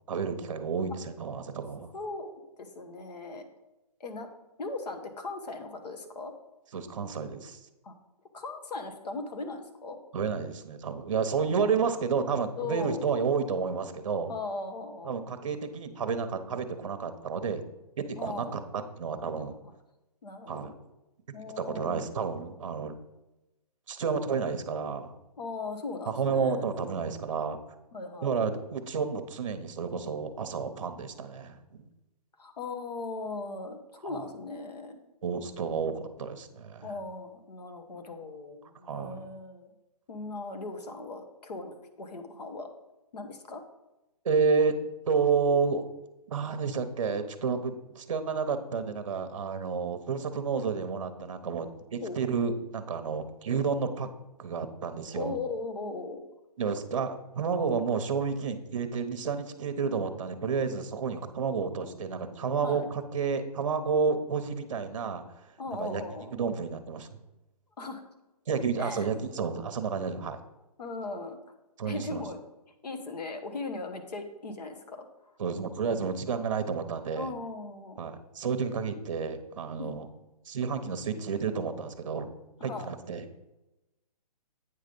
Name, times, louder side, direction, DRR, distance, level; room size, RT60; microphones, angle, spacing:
voice 1, 0.1-1.9 6.7-7.7 10.1-14.3 15.0-17.6 18.0-19.6 20.5-20.7 21.6-23.0 23.9-25.1 26.1-27.6 28.2-31.9 34.0-34.2 35.2-36.9 38.8-39.2 44.2-44.8 45.0-45.8 46.3-54.1 54.4-55.4 56.6-66.0 66.3-67.1 68.5-70.4 71.8-72.2 75.4-77.3 78.0-80.1 80.4-82.3 82.6-83.3, right 5 dB, 50° right, 10 dB, 0.8 m, -30 dB
voice 2, 1.9-3.5 4.0-4.3 4.6-6.3 7.8-7.9 8.3-10.0 12.6-13.0 14.3-15.2 18.2-18.5 20.2-20.7 21.3-22.1 25.4-26.7 27.9-28.6 32.4-35.0 36.8-39.7 40.1-42.7 43.1-43.6 52.0-52.2 55.1-56.2 62.6-62.9 65.6-66.3 67.8-68.0 68.8-69.1 70.8-71.4 71.8-72.4 72.8-75.1 77.1-78.1 79.8-80.0 82.6-82.9, left 3 dB, 80° left, 6 dB, 1.2 m, -38 dB
8.4 x 3.9 x 5.2 m, 1.0 s
hypercardioid pair, 170°, 20 cm